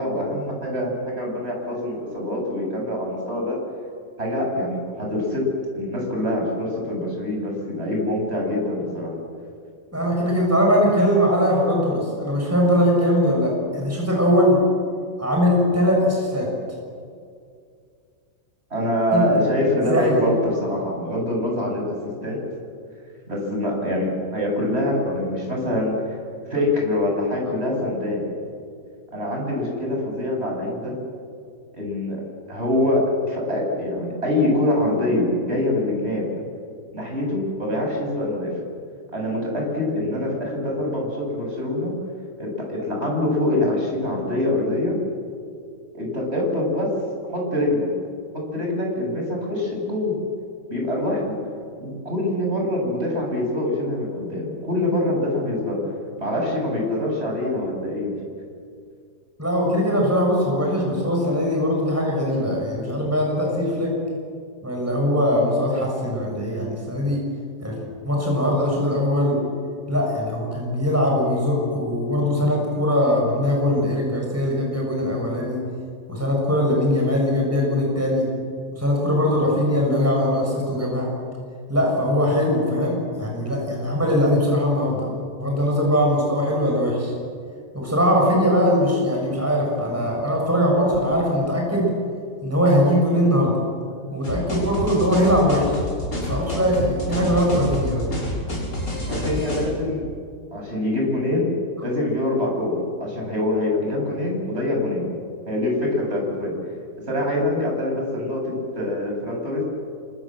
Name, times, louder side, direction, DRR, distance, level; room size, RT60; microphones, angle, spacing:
voice 1, 0.0-3.6 4.2-9.2 18.7-22.4 23.3-26.2 26.5-28.2 29.1-31.0 31.7-32.2 32.5-36.3 36.9-38.5 39.1-41.9 42.4-45.0 45.9-46.9 47.2-47.9 48.3-50.2 50.7-51.4 51.8-55.9 56.2-58.2 99.0-100.1 100.5-101.5 101.8-105.1 105.5-106.6 107.1-109.6, left 1 dB, 35° right, -1 dB, 8.1 m, -24 dB
voice 2, 9.9-14.6 15.2-16.5 19.1-19.2 19.9-20.2 59.4-63.9 64.6-67.2 67.6-67.7 68.0-69.4 69.9-75.6 76.1-78.3 78.7-81.1 81.7-85.1 85.4-87.1 87.7-91.9 92.4-93.5 94.1-95.8 96.1-98.1, equal, 10° right, -2 dB, 7.0 m, -21 dB
sound 1, 94.2-99.7, left 1 dB, 55° left, 6.9 m, -28 dB
29.5 x 25.5 x 7.7 m, 2.2 s
omnidirectional pair, 1.9 m